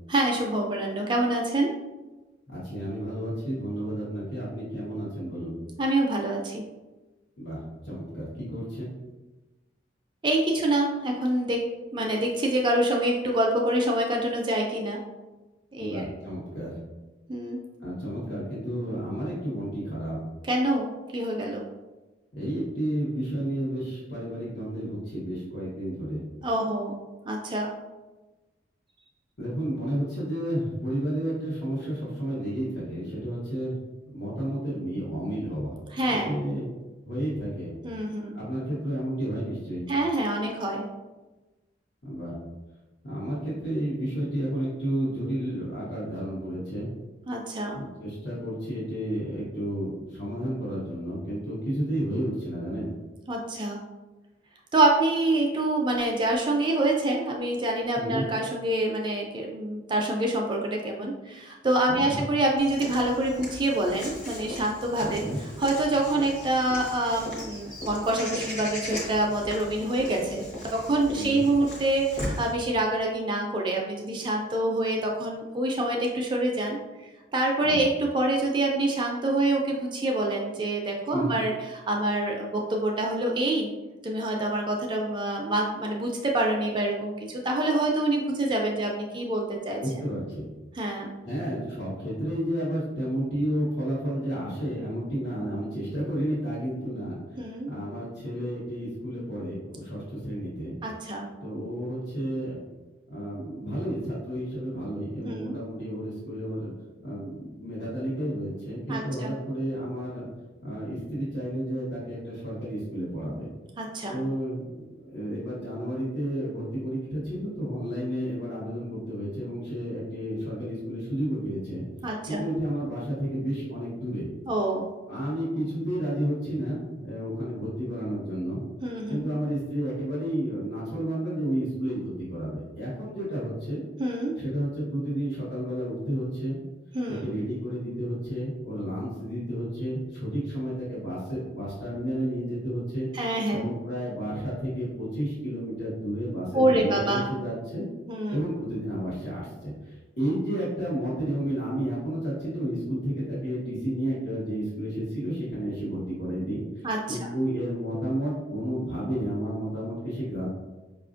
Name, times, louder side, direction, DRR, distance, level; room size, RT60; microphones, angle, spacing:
voice 1, 0.1-1.7 5.8-6.6 10.2-11.6 11.9-15.0 15.7-16.1 17.3-17.6 20.5-21.6 26.4-27.0 27.3-27.7 35.9-36.3 37.8-38.4 39.9-40.9 47.3-47.8 53.3-53.8 54.7-70.5 70.7-76.8 77.3-83.7 84.0-89.8 90.7-91.1 97.4-97.7 100.8-101.3 105.2-105.6 108.9-109.3 113.8-114.2 122.0-122.4 124.5-124.9 128.8-129.3 134.0-134.3 136.9-137.3 143.1-143.6 146.5-147.2 148.1-148.4 156.8-157.3, right 1 dB, 25° right, 0 dB, 0.3 m, -26 dB
voice 2, 2.5-5.6 7.4-7.6 7.8-8.9 15.8-16.7 17.8-20.2 22.3-26.2 29.4-33.7 34.1-35.7 36.1-36.7 37.0-37.7 38.3-39.9 42.0-42.3 43.0-46.9 47.7-52.9 58.0-58.2 61.9-62.2 65.0-65.4 71.1-71.4 77.6-77.8 81.1-81.4 89.8-90.5 91.2-97.2 97.7-100.7 101.4-102.6 103.1-106.7 107.0-110.3 110.6-113.5 114.1-114.6 115.0-121.8 122.3-124.3 125.1-126.8 127.0-128.6 129.1-133.8 134.4-136.6 137.1-143.1 143.5-147.9 148.3-149.7 150.2-156.6 157.1-160.5, equal, 70° left, -8 dB, 1.0 m, -31 dB
Walk footsteps / Bird vocalization bird call bird song, 62.6-72.5, left 1 dB, 40° left, 0.9 m, -38 dB
4.9 x 2.4 x 2.5 m, 1.1 s
head